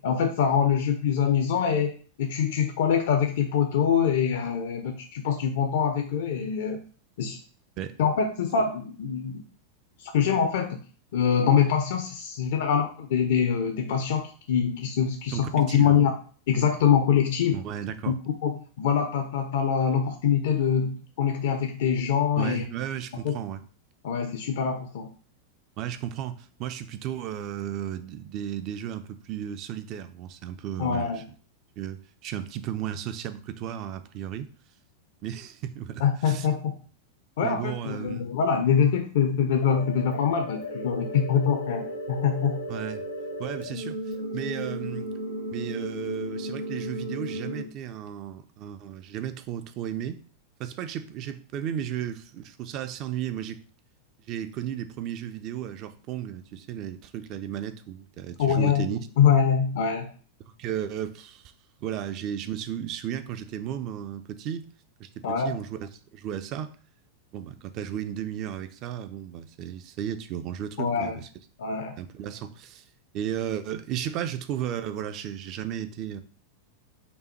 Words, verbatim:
En fait, ça rend le jeu plus amusant et, et tu, tu te connectes avec tes potos et euh, bah, tu, tu passes du bon temps avec eux. Et, euh, et c'est- Et- et en fait, c'est ça. Ce que j'aime en fait euh, dans mes passions, c'est c'est généralement des, des, euh, des passions qui, qui, qui se, qui se Donc, font d'une collective. manière exactement collective. Ouais, Du d'accord. coup, voilà, tu as, l'opportunité de te connecter avec des gens Ouais, et ouais, ouais, je en fait, comprends, ouais. ouais, c'est super important. Ouais, je comprends. Moi, je suis plutôt euh, des, des jeux un peu plus solitaires. Bon, c'est un peu, voilà, je, Ouais. je- je suis un petit peu moins sociable que toi, a priori. Mais voilà. Ouais, Mais en fait, bon, euh, euh, voilà, les échecs, c'est c'est déjà, c'est déjà pas mal parce que j'en ai fait autant, frère. ouais, ouais, mais c'est sûr. Mais, euh, mais euh, c'est vrai que les jeux vidéo, j'ai jamais été un, un- j'ai jamais trop, trop aimé. Enfin, c'est pas que j'ai j'ai pas aimé, mais je, je trouve ça assez ennuyé. Moi, j'ai j'ai connu les premiers jeux vidéo, euh, genre Pong, tu sais, les trucs là, les manettes où t'as- tu joues au Ouais, tennis. ouais, ouais. Donc, euh, pff, voilà, j'ai, je me sou- souviens quand j'étais môme, euh, petit, quand j'étais petit, on Ouais, jouait à, on jouait à ça. Bon, bah, quand tu as joué une demi-heure avec ça, bon, bah, c'est- ça y est, tu ranges le truc, quoi, parce ouais, que c'est un ouais. peu lassant. Et, euh, et je sais pas, je trouve, euh, voilà, j'ai j'ai jamais été.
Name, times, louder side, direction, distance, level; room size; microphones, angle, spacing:
voice 1, 0.0-6.8 7.2-7.4 8.0-9.4 10.0-10.8 11.1-14.2 14.5-16.1 16.5-17.6 18.1-18.2 18.4-22.6 23.2-23.4 24.0-25.1 30.8-31.2 36.0-36.8 37.4-42.6 58.4-58.9 59.2-60.1 65.2-65.6 70.8-71.2 71.6-72.0, left 7 dB, 55° left, 0.5 m, -24 dB
voice 2, 15.3-16.0 17.5-18.1 22.4-23.7 25.8-31.2 31.8-34.5 35.2-36.5 37.4-38.3 42.7-43.0 43.4-45.1 45.5-50.2 50.6-53.6 54.2-59.0 60.4-61.5 61.8-64.7 65.0-66.8 67.3-71.3 72.0-72.8 73.1-76.2, right 10 dB, 40° right, 0.4 m, -34 dB
Asian sinewaves, 39.6-47.6, equal, 80° left, 0.9 m, -34 dB
5.2 x 2.2 x 4.3 m
figure-of-eight pair, 90°, 0 cm